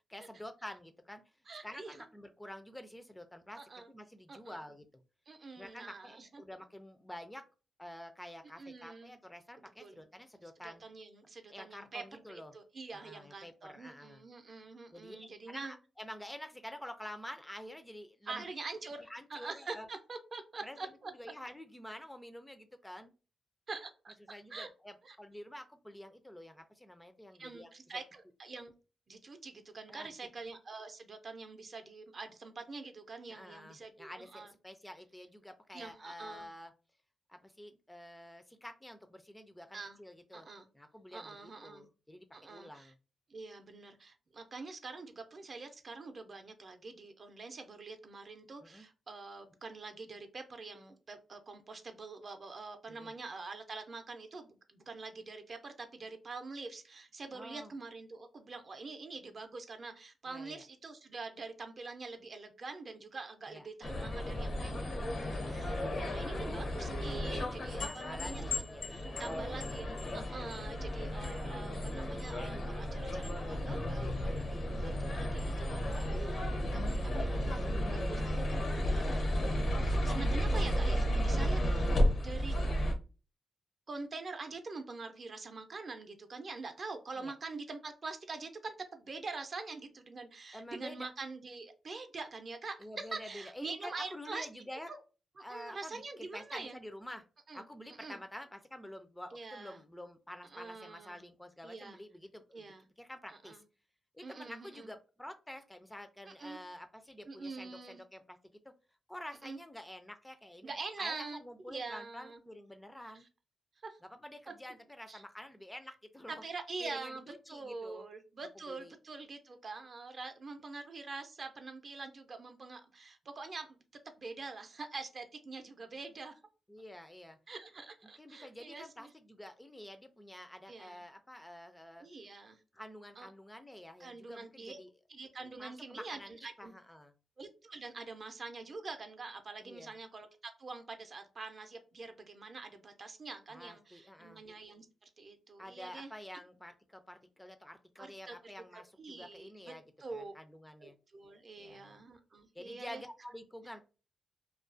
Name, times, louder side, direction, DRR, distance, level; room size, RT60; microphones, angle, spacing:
voice 1, 0.1-1.2 1.6-3.6 3.9-5.0 5.6-7.4 7.8-10.8 11.5-12.5 12.9-14.2 14.9-18.5 19.0-19.9 20.6-23.1 24.3-27.7 29.9-30.1 33.3-36.7 37.3-42.9 48.6-48.9 52.9-53.1 57.3-57.7 60.3-60.6 63.5-63.6 66.8-67.0 67.6-69.7 79.0-79.3 87.2-87.3 90.5-91.1 92.8-94.9 95.4-96.0 96.3-97.2 97.5-102.7 103.0-103.6 104.1-108.4 108.6-108.7 109.1-110.7 111.0-113.3 114.1-116.4 116.8-118.1 118.7-118.9 126.7-127.4 128.2-132.1 132.7-134.9 135.6-136.3 136.6-137.1 139.6-139.9 143.5-144.4 145.6-149.8 150.1-151.0 151.6-152.0 152.5-153.9, left 1 dB, 10° left, 8 dB, 0.3 m, -49 dB
voice 2, 1.5-1.9 3.6-3.9 4.3-4.6 5.3-6.4 8.6-9.1 9.8-10.0 10.6-15.8 18.3-21.1 23.7-24.1 24.5-24.7 25.0-25.2 27.4-28.7 29.1-34.5 35.7-36.5 39.7-40.0 40.3-40.7 41.1-41.8 42.3-42.9 43.3-68.6 68.9-82.6 83.9-94.5 94.9-95.0 95.4-96.8 97.5-98.2 99.3-99.8 100.5-101.2 101.6-102.0 102.5-102.8 103.4-103.6 104.2-104.9 106.3-106.6 107.2-108.0 109.4-109.6 110.6-111.4 111.7-112.4 113.1-113.2 113.8-114.0 115.1-115.2 116.4-126.4 127.5-129.1 130.7-131.0 132.0-132.6 133.2-133.3 134.0-134.8 135.1-136.7 137.4-146.1 148.0-149.7 150.0-150.3 150.8-153.0, right 3 dB, 50° right, 7 dB, 0.5 m, -45 dB
sound 1, 63.8-82.9, equal, 60° left, 0.6 m, -33 dB
2.3 x 2.3 x 2.4 m, 0.33 s
cardioid pair, 75°, 0 cm